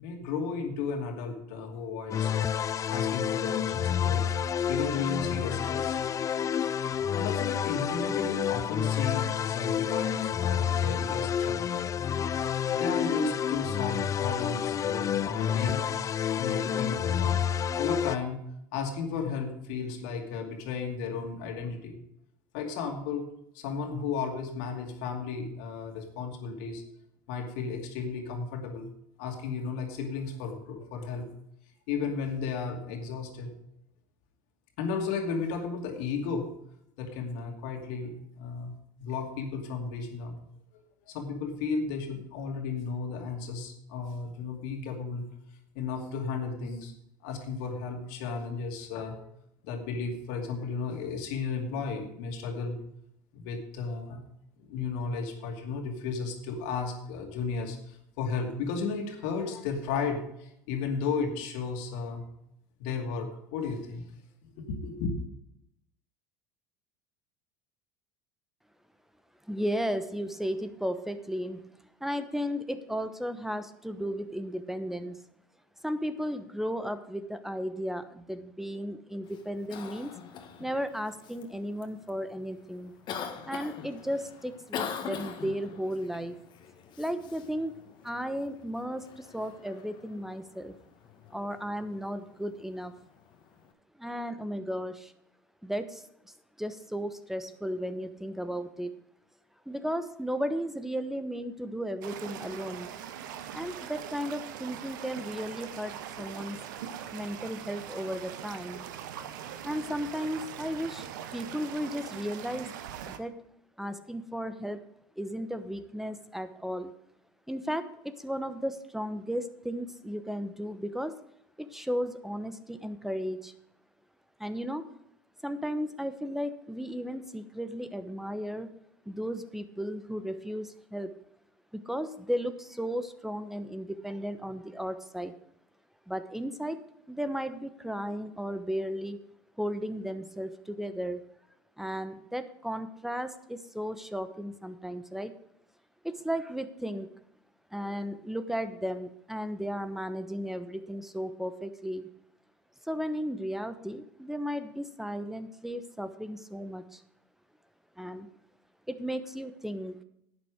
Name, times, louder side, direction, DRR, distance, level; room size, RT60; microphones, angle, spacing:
voice 1, 0.0-2.5 2.9-4.2 4.7-6.0 7.1-11.7 12.7-15.9 16.4-17.4 17.8-18.4 18.7-22.0 22.5-23.3 23.5-26.8 27.3-28.9 29.2-31.3 31.9-33.5 34.8-36.5 37.0-40.4 41.1-45.3 45.7-46.9 47.2-49.3 49.6-52.8 53.3-54.2 54.6-62.3 62.8-64.1 64.4-65.1, left 5 dB, 65° left, 3 dB, 2.4 m, -34 dB
sound 1, 2.1-18.2, left 9 dB, 30° left, 0.5 m, -29 dB
voice 2, 69.5-71.7 72.0-75.2 75.8-80.1 80.6-82.9 83.5-86.3 87.0-90.7 91.3-92.9 94.0-95.1 95.6-98.9 99.7-102.9 103.5-106.6 107.1-108.9 109.6-111.1 111.3-112.7 113.1-113.4 113.8-114.8 115.2-116.9 117.5-121.1 121.6-123.5 124.4-124.9 125.4-128.7 129.1-131.1 131.7-135.3 136.1-136.8 137.1-139.2 139.6-141.2 141.8-145.3 146.0-147.1 147.7-152.1 152.8-157.0 158.0-158.3 158.9-160.0, equal, 5° right, 10 dB, 1.0 m, -35 dB
Cough, 79.2-93.7, left 7 dB, 45° left, 1.7 m, -44 dB
sound 2, 102.0-113.2, right 9 dB, 70° right, 1.0 m, -42 dB
11.5 x 8.7 x 5.0 m, 0.76 s
hypercardioid pair, 80°, 11 cm